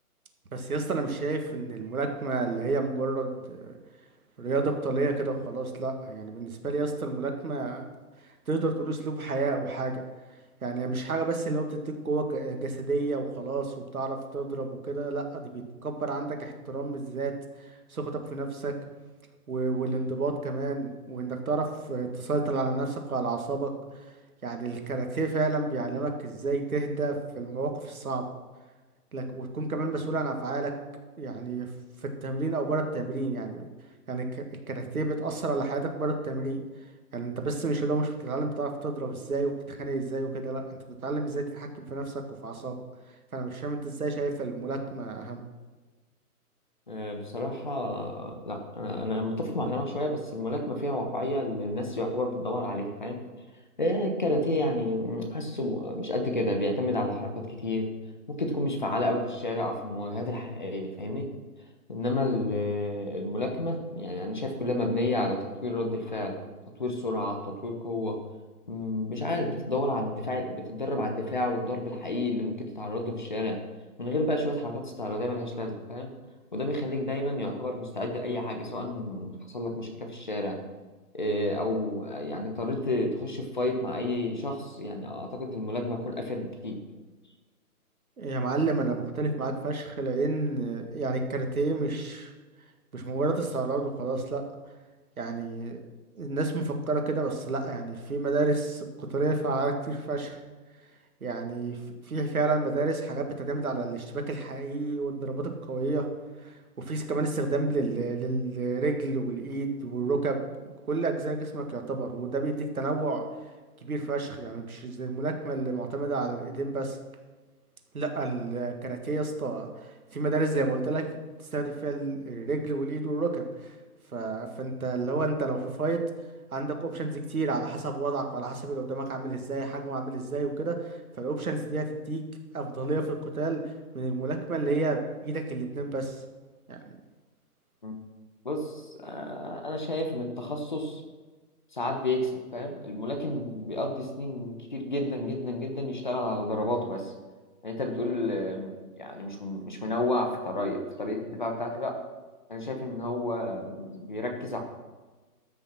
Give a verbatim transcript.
بس يا اسطى انا مش شايف ان الملاكمه اللي هي مجرد رياضه قتاليه كده وخلاص، لا يعني بالنسبه لي يا اسطى الملاكمه تقدر تقول اسلوب حياه او حاجه. يعني مش حاجه بس اللي هو بتديك قوه ج- جسديه وخلاص وبتعرف تضرب وكده، لا دي بتكبر عندك احترام الذات، ثقتك في نفسك و- والانضباط كمان، وانك تعرف تسيطر على نفسك وعلى اعصابك. يعني الكاراتيه فعلا بيعلمك ازاي تهدى في المواقف الصعبة لك، وتكون كمان مسؤول عن افعالك يعني في التمرين او بره التمرين. يعني يعني الك- الكاراتيه بتأثر على حياتك بره التمرين. يعني انت بس مش اللي هو مش بتتعلم تعرف تضرب ازاي وبتتخانق ازاي وكده، لا انت بتتعلم ازاي تتحكم في نفسك وفي اعصابك. فانا مش فاهم انت ازاي شايف الملاكمة اهم. آه، بصراحة لا، أنا أنا متفق مع كلامك شوية، بس الملاكمة فيها واقعية اللي الناس يعتبر بتدور عليها، فاهم؟ آه، الكاراتيه يعني م، حاسه مش قد كده، بيعتمد على حركات كتير، ممكن تكون مش فعالة أوي في الشارع أو في المواجهات الحقيقية، فاهمني؟ إنما ال- الملاكمة يعني أنا شايف كلها مبنية على تطوير رد الفعل، تطوير سرعة، تطوير قوة. م، مش عارف، بتدور على الدفاع، بتتدرب على الدفاع والضرب الحقيقي اللي ممكن تتعرض له في الشارع، من غير بقى شوية حركات استعراضية ملهاش لازمة، فاهم؟ وده بيخليك دايما يعتبر مستعد لأي حاجة، سواء حصل لك مشكلة في الشارع إيه، أو يعني اضطريت تخش في فايت مع أي شخص، يعني أعتقد الملاكمة هتكون أفيد بكتير. يا معلم انا مختلف معاك فشخ، لان يعني الكاراتيه مش مش مجرد استعراض وخلاص، لا. يعني الناس مفكرة كده بس، لا يعني في مدارس قتالية فعالة كتير فشخ. يعني في فعلا مدارس حاجات بتعتمد على الاشتباك الحقيقي والضربات القوية، وفي كمان استخدام لل... للرجل والإيد والركب، كل أجزاء جسمك يعتبر، وده بيديك تنوع كبير فشخ. يعني مش زي الملاكمة اللي معتمدة على الإيدين بس، لا الكاراتيه يا اسطى في مدارس زي ما قلت لك تستخدم فيها الرجل والايد والركب. ف... فانت اللي هو انت لو في فايت عندك اوبشنز كتير على حسب وضعك وعلى حسب اللي قدامك عامل ازاي، حجمه عامل ازاي وكده. فالاوبشنز دي هتديك افضليه في القتال من الملاكمه اللي هي بايدك الاتنين بس يعني. مم. بص، آه، أنا شايف إن التخصص ساعات بيكسب، فاهم؟ الملاكم بيقضي سنين كتير جدا جدا جدا يشتغل على ضرباته بس. يعني انت بتقول آه، يعني مش مش منوع في طريقة في طريقة الدفاع بتاعته، لا، انا شايف ان هو بيركز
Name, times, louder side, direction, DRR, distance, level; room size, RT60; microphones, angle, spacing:
voice 1, 0.5-3.7 4.4-7.8 8.5-10.0 10.6-17.3 17.6-18.7 19.5-23.7 24.4-28.3 29.1-30.7 31.2-31.7 32.0-33.6 34.1-36.6 37.1-40.6 41.0-42.1 42.4-42.8 43.3-45.4 88.2-92.3 92.9-94.4 95.2-95.8 96.2-100.4 101.2-101.8 102.1-106.1 106.4-110.4 110.9-113.2 113.8-117.0 117.9-121.1 121.5-123.8 124.1-126.0 126.5-132.2 132.5-136.2 136.7-136.8, right 3 dB, 65° right, 4 dB, 2.0 m, -30 dB
voice 2, 46.9-53.2 53.8-57.9 58.3-61.2 61.9-66.3 66.8-68.2 68.7-73.6 74.0-76.1 76.5-80.6 81.1-86.8 137.8-138.0 138.4-141.0 141.7-147.1 147.6-152.0 152.5-154.6, left 1 dB, 30° left, 3 dB, 1.1 m, -31 dB
13.5 x 6.2 x 6.0 m, 1.3 s
hypercardioid pair, 180°, 47 cm